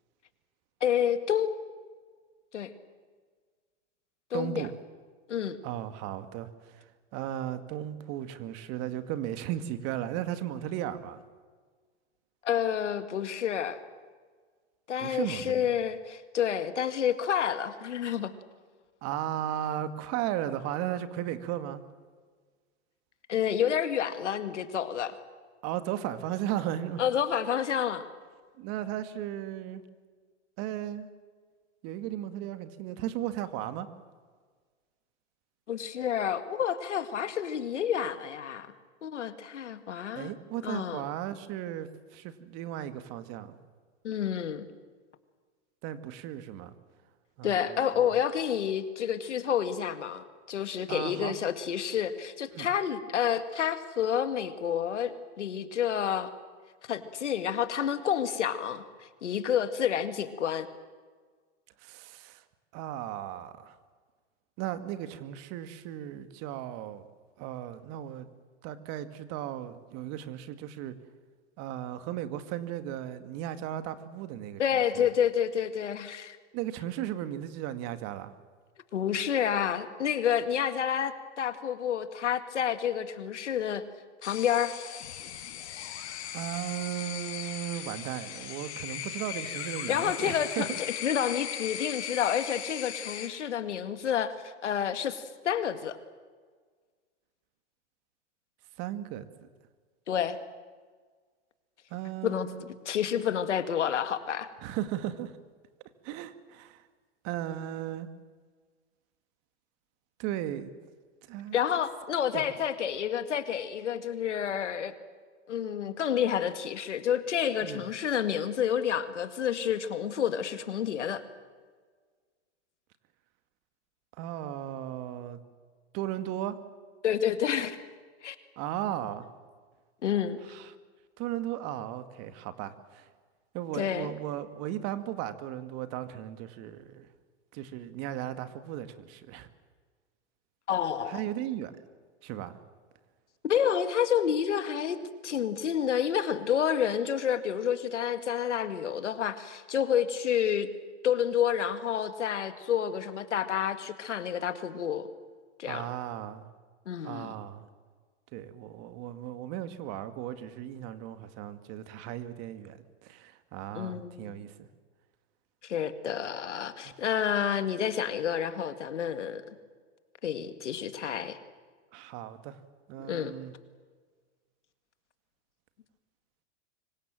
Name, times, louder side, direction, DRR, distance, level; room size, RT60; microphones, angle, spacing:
voice 1, 0.8-1.5 2.5-2.7 4.3-4.7 5.3-5.6 12.4-13.8 14.9-18.3 23.3-25.2 27.0-28.0 35.7-38.7 39.0-40.3 40.6-41.0 44.0-44.7 47.4-56.3 56.9-60.7 74.6-76.4 78.9-83.8 84.2-84.7 89.9-96.0 100.1-100.4 102.2-102.5 102.9-104.5 111.5-114.9 115.5-121.2 127.0-127.8 128.2-128.4 130.0-130.4 133.7-134.1 140.7-141.2 143.4-150.7 151.0-155.1 155.6-155.9 156.9-157.3 163.7-164.4 165.6-169.4 170.2-171.4 173.1-173.3, left 9 dB, 85° left, 10 dB, 2.1 m, -29 dB
voice 2, 4.3-4.7 5.6-6.8 7.1-11.2 15.0-15.7 19.0-21.8 25.6-27.0 28.6-29.8 30.6-31.1 31.8-33.9 40.1-43.6 45.8-46.7 47.4-47.9 50.9-51.3 52.5-52.7 61.8-62.4 62.7-63.8 64.6-67.1 67.4-68.3 68.6-71.0 71.6-74.6 74.9-75.1 76.5-78.3 86.3-90.7 98.8-99.2 101.9-102.6 104.6-105.3 106.0-106.8 107.2-108.1 110.2-110.8 111.3-111.6 112.3-112.4 117.6-117.8 124.2-125.4 125.9-126.6 128.6-129.3 130.5-130.7 131.2-133.1 133.5-137.1 137.5-139.5 141.1-141.7 142.2-142.6 155.7-156.4 157.0-157.7 158.3-164.7 166.8-166.9 171.0-171.1 171.9-172.6 172.9-173.5, right 12 dB, 45° right, 10 dB, 2.1 m, -36 dB
sound 1, 84.2-93.3, left 10 dB, 70° left, 4.4 m, -38 dB
25.5 x 24.0 x 7.7 m, 1.5 s
hypercardioid pair, 115°, 35 cm